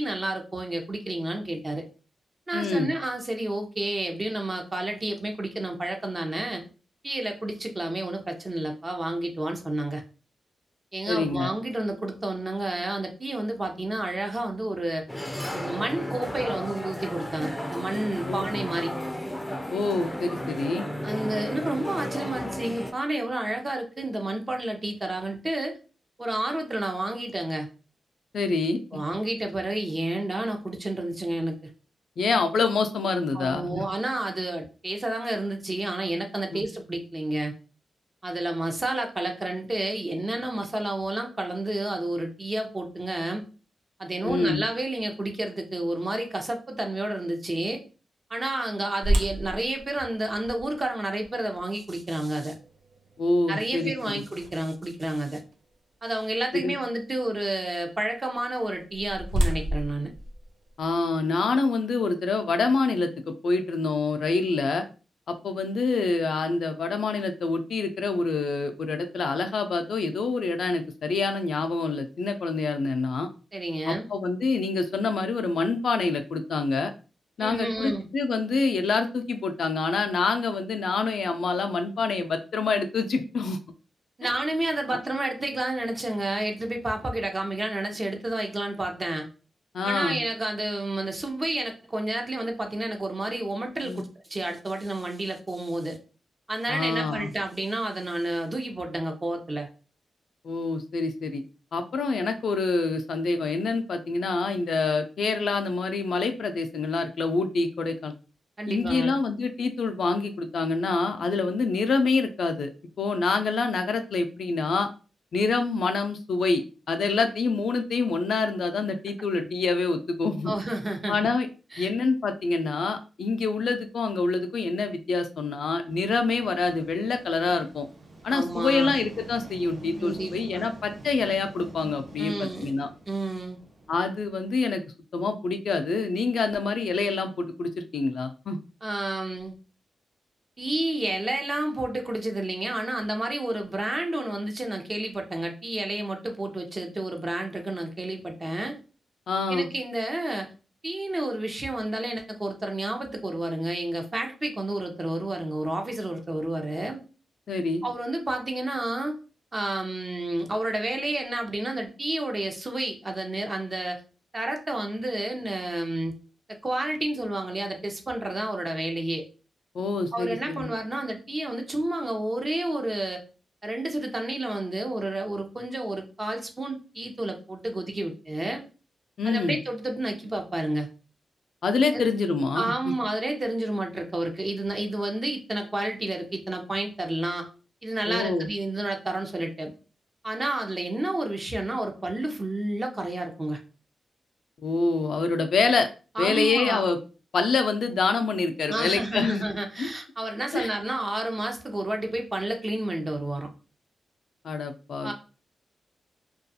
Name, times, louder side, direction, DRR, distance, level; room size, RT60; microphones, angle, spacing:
voice 1, 0.0-1.8 2.5-6.6 7.0-10.0 10.9-15.0 15.5-18.9 21.0-25.8 26.2-27.7 28.9-31.5 33.3-37.5 38.2-43.4 44.0-47.8 48.3-52.5 53.5-55.4 56.0-60.1 73.5-74.1 77.4-78.1 84.2-89.3 89.8-94.0 94.3-96.0 96.5-99.7 108.6-109.2 119.4-119.5 120.5-121.2 121.7-121.9 128.3-128.9 130.0-130.7 132.2-132.7 133.1-133.6 138.8-139.6 140.6-148.8 149.5-150.5 150.8-157.0 157.8-159.2 159.5-164.0 164.3-166.1 166.5-169.2 170.1-173.2 173.6-178.6 179.2-180.9 181.9-182.1 182.5-187.5 187.8-189.7 190.2-193.6 196.2-196.9 198.7-203.5 205.0-205.1, right 1 dB, 35° right, 3 dB, 0.6 m, -30 dB
voice 2, 2.5-2.9 11.1-11.5 18.3-18.4 19.7-20.9 28.3-29.0 32.2-33.8 36.5-36.6 44.2-44.6 53.2-54.2 56.5-56.7 60.8-64.8 65.3-73.3 73.9-76.9 77.4-83.6 84.9-85.0 89.7-90.2 93.8-94.1 96.7-97.3 100.4-101.4 101.7-108.1 108.7-112.7 113.0-114.9 115.3-116.6 116.9-120.5 121.1-121.5 121.8-127.9 128.2-132.9 133.9-134.8 135.1-138.6 149.3-149.7 157.5-157.8 169.7-170.7 179.2-179.6 181.6-182.9 188.1-188.5 194.6-195.9 196.2-197.0 197.3-199.4 199.8-199.9 200.5-200.7 204.4-205.1, left 4 dB, 75° left, 7 dB, 0.3 m, -26 dB
sound 1, 15.1-22.9, equal, 10° left, 0.4 m, -33 dB
sound 2, 49.0-55.0 55.5-55.6 56.2-56.5 58.5-61.2, right 1 dB, 90° right, 0.4 m, -31 dB
sound 3, 125.9-134.6, right 2 dB, 70° right, 0.7 m, -46 dB
2.3 x 2.3 x 2.6 m, 0.34 s
cardioid pair, 55°, 0 cm